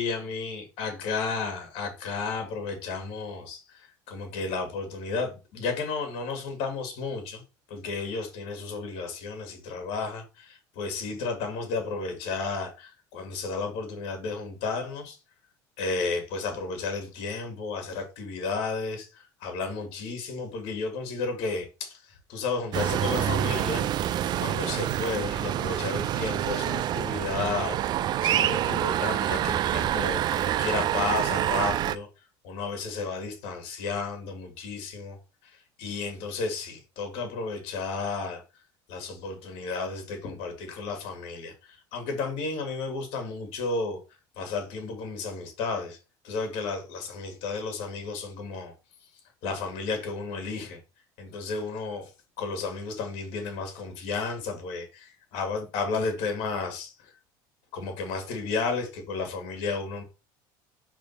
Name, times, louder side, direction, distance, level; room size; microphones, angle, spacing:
voice 1, 0.0-7.4 7.7-15.2 15.8-23.9 24.4-27.8 28.2-32.1 32.4-35.2 35.4-38.4 38.9-44.0 44.4-46.0 46.2-48.7 49.4-50.8 51.2-52.1 52.4-57.1 57.7-60.0, left 4 dB, 70° left, 2.1 m, -33 dB
sound 1, 22.7-32.0, right 12 dB, 45° right, 0.4 m, -27 dB
5.0 x 3.6 x 5.7 m
cardioid pair, 120°, 10 cm